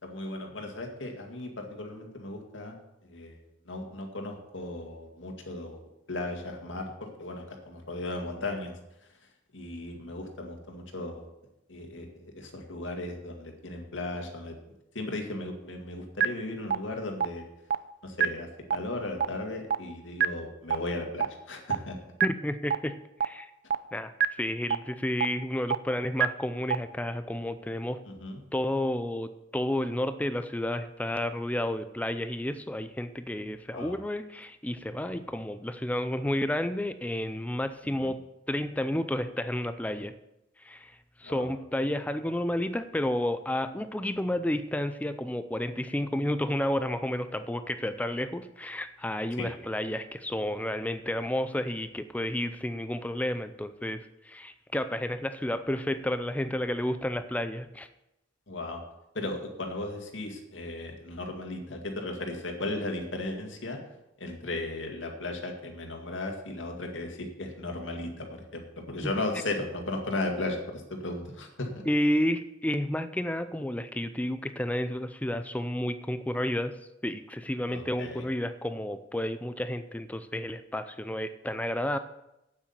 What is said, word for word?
Está muy bueno. Bueno, sabes que a mí particularmente me gusta, eh, no, no conozco mucho playas, mar, porque bueno, acá estamos rodeados de montañas y me gusta, me gusta mucho eh, eh, esos lugares donde tienen playa, donde siempre dije me, me- me gustaría vivir en un lugar donde, no sé, hace calor a la tarde y digo, me voy a la playa. Nah, sí, el- sí, es uno de los planes más comunes acá, como tenemos Ujú. todo, todo el norte de la ciudad está rodeado de playas y eso, hay gente que se Wow. aburre y se va, y como la ciudad no es muy grande, en máximo treinta minutos estás en una playa. Son Wow. playas algo normalitas, pero a un poquito más de distancia, como cuarenta y cinco minutos, una hora más o menos, tampoco es que sea tan lejos. Hay unas Sí. playas que son realmente hermosas y que puedes ir sin ningún problema. Entonces, Cartagena es la ciudad perfecta para la gente a la que le gustan las playas. Wow. Pero cuando vos decís eh, normalita, ¿a qué te referís? ¿Cuál es la diferencia entre la playa que me nombrás y la otra que decís que es normalita, por ejemplo? Porque yo no cero, no conozco nada de playa, por eso te pregunto. Y es más que nada como las que yo te digo que están adentro de la ciudad son muy concurridas, sí, excesivamente Ok. concurridas, como puede ir mucha gente, entonces el espacio no es tan agradable.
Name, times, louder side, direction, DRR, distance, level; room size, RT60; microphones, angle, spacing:
voice 1, 0.0-2.8 3.1-3.4 3.7-5.8 6.1-8.7 9.5-11.3 11.7-12.1 12.3-14.6 14.9-17.4 18.0-22.0 28.1-28.4 33.7-34.0 38.0-38.1 41.2-41.5 49.4-49.5 58.5-58.8 59.1-63.8 64.2-71.8 77.7-78.3, left 2 dB, 85° left, 2 dB, 2.2 m, -36 dB
sound 1, 16.2-16.3 16.7-16.8 17.2-17.3 17.7-17.8 18.2-18.3 18.7-18.8 19.2-19.3 19.7-19.8 20.2-20.3 20.7-20.8 21.2-21.3 21.7-21.8 22.2-22.3 22.7-22.8 23.2-23.3 23.7-23.8 24.2-24.3 24.7-24.8 25.2-25.3 25.7-25.8 26.2-26.3 26.7-26.8, right 9 dB, 50° right, 0.5 m, -23 dB
voice 2, 22.2-23.0 23.2-23.5 23.9-28.0 28.5-38.2 38.5-40.1 40.6-57.9 71.9-76.7 77.0-82.0, left 1 dB, 10° left, 11 dB, 0.4 m, -31 dB
8.8 x 8.4 x 7.3 m, 0.89 s
head